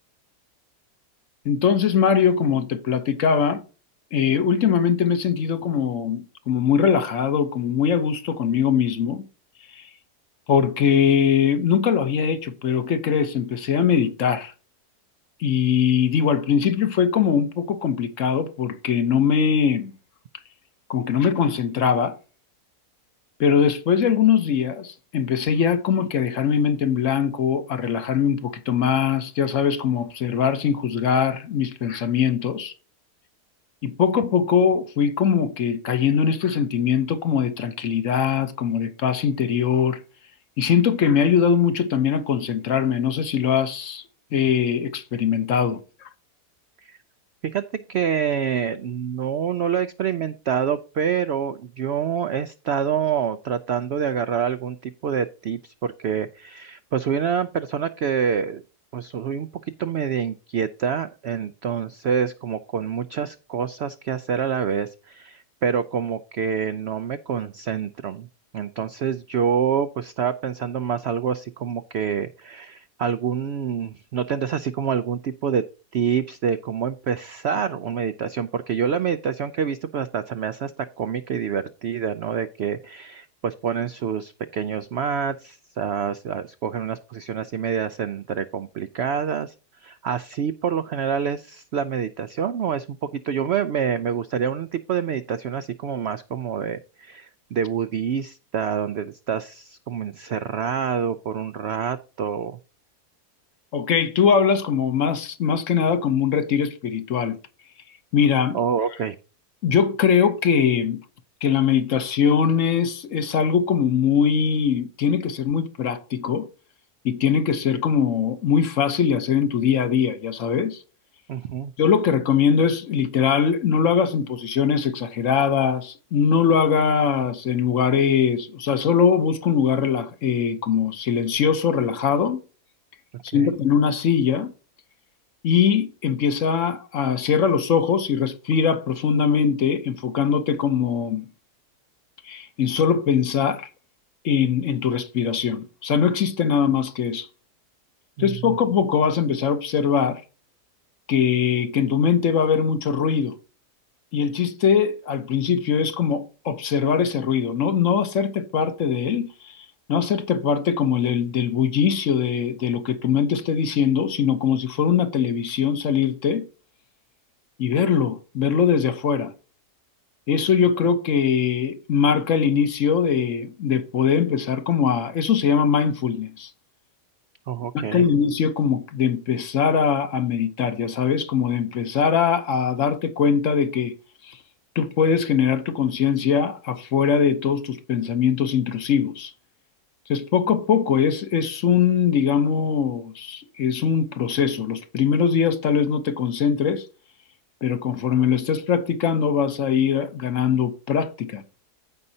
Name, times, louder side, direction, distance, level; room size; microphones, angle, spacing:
voice 1, 1.4-3.6 4.1-9.2 9.8-9.9 10.5-14.5 15.4-19.9 20.9-22.2 23.4-32.7 33.8-40.0 40.6-44.0 44.3-45.8 103.7-107.4 108.1-108.6 109.6-111.0 111.4-116.5 117.0-120.8 121.8-132.4 133.3-134.5 135.4-141.2 142.2-143.7 144.2-147.3 148.2-150.2 151.1-153.3 154.1-166.5 167.6-169.3 170.3-176.5 177.7-183.9 184.2-184.4 184.8-189.3 190.1-196.8 197.6-201.4, left 7 dB, 55° left, 1.2 m, -21 dB
voice 2, 47.9-58.6 58.9-59.5 59.8-68.3 68.5-75.7 75.9-89.5 89.8-102.6 108.5-109.2 121.3-121.7 133.3-133.5 148.2-148.5 177.5-178.1, right 7 dB, 75° right, 0.6 m, -27 dB
15.0 x 5.3 x 2.8 m
omnidirectional pair, 1.7 m